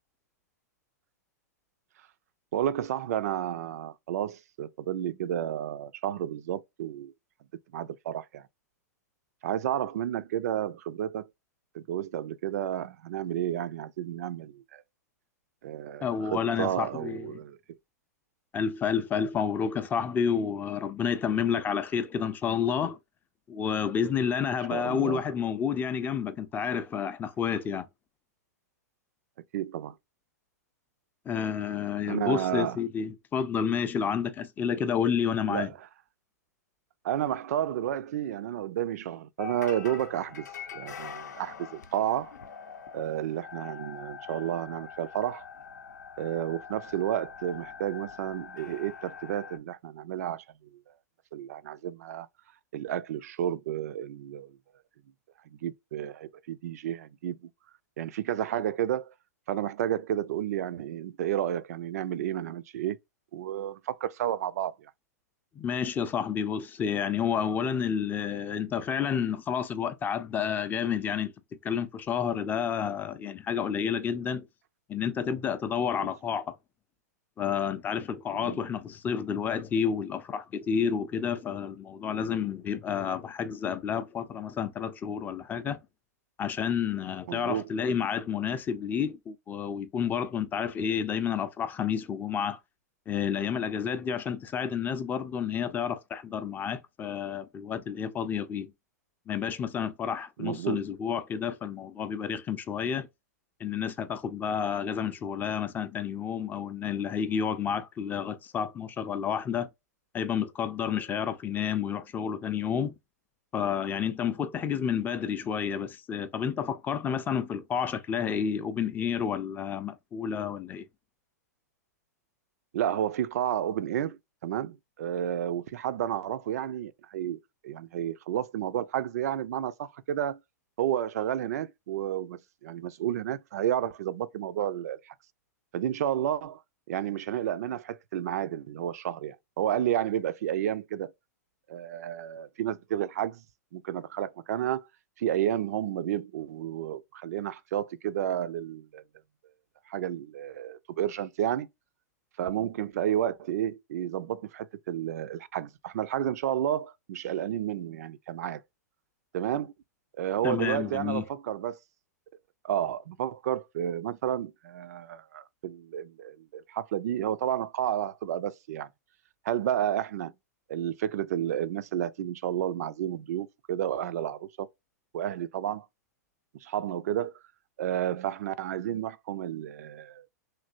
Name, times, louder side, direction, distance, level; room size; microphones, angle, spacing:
voice 1, 2.5-7.1 7.7-8.4 9.4-11.3 11.7-14.8 15.6-17.6 24.7-25.2 29.5-29.9 32.1-32.8 35.5-35.7 37.0-40.5 40.7-42.3 42.9-45.4 46.2-50.4 51.3-52.3 52.7-54.5 55.5-57.5 58.0-59.1 59.5-63.0 63.3-64.7 76.0-76.1 78.4-78.6 87.3-87.7 100.4-100.8 122.7-130.4 130.8-135.1 135.7-136.6 136.9-141.1 141.7-143.4 143.7-144.8 145.2-149.0 149.9-151.7 152.4-158.6 159.3-159.7 160.2-161.8 162.6-168.9 169.4-170.3 170.7-174.7 175.1-175.9 176.6-177.3 177.8-180.3, right 11 dB, 65° right, 0.4 m, -31 dB
voice 2, 16.0-17.4 18.5-23.0 23.5-27.9 31.3-35.7 65.5-71.3 71.6-74.5 74.9-76.6 77.4-85.8 86.4-92.6 93.1-98.7 99.3-103.1 103.6-109.7 110.1-112.9 113.5-120.9 160.4-161.2, left 7 dB, 20° left, 0.4 m, -30 dB
sound 1, 39.4-49.6, left 6 dB, 80° left, 0.6 m, -44 dB
3.2 x 2.6 x 2.5 m
hypercardioid pair, 110°, 9 cm